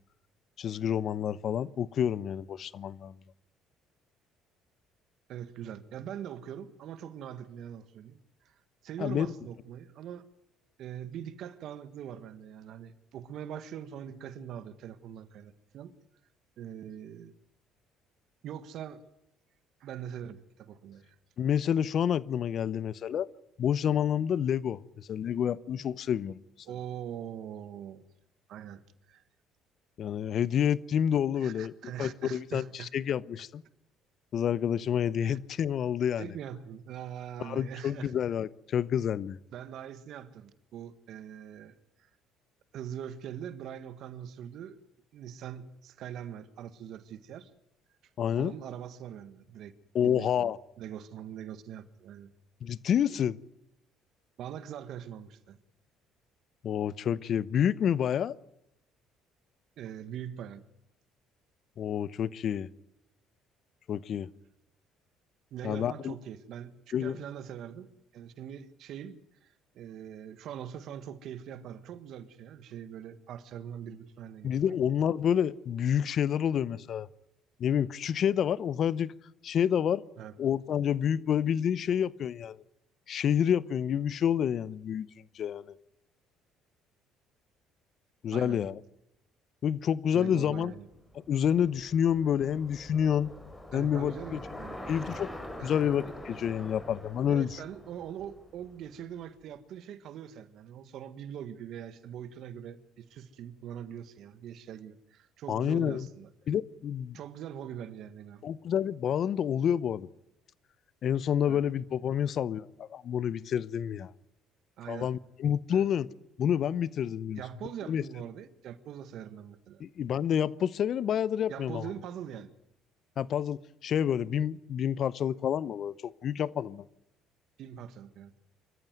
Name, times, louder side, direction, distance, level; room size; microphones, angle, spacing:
voice 1, 0.6-3.1 9.0-9.3 21.4-23.3 23.6-24.8 25.1-26.4 30.0-31.7 32.0-33.6 34.3-36.3 37.4-39.4 48.2-48.5 49.9-50.6 52.6-53.4 56.6-58.4 61.8-62.7 63.9-64.3 65.6-66.2 66.9-67.2 74.4-77.1 77.6-79.1 79.4-80.0 80.4-82.6 83.1-85.1 85.3-85.8 88.2-88.8 89.6-90.7 91.3-93.3 93.7-94.4 94.9-95.3 95.6-97.6 105.5-106.1 106.5-107.2 108.4-110.1 111.0-114.1 114.9-116.1 116.4-117.4 117.9-118.0 119.8-121.9 123.2-126.8, left 9 dB, 55° left, 0.8 m, -28 dB
voice 2, 5.3-8.2 8.8-10.2 10.8-15.9 16.6-17.3 18.4-19.0 19.8-21.1 26.6-28.0 28.5-28.8 29.1-29.2 31.4-32.9 35.2-35.4 36.2-38.2 39.5-41.7 42.7-44.8 45.1-47.5 48.3-49.7 50.0-50.5 50.8-52.3 54.4-55.6 59.8-60.6 65.5-67.9 68.1-69.5 69.7-74.7 80.2-80.4 88.3-88.6 90.1-90.9 93.7-94.8 95.6-95.9 97.3-106.3 107.1-108.5 111.5-111.6 114.8-115.1 115.7-115.9 117.3-119.8 121.5-122.5 127.6-128.3, right 9 dB, 65° right, 1.6 m, -42 dB
Bicycle, 90.8-99.1, left 1 dB, 20° left, 5.9 m, -45 dB
25.5 x 14.5 x 9.4 m
supercardioid pair, 80°, 0 cm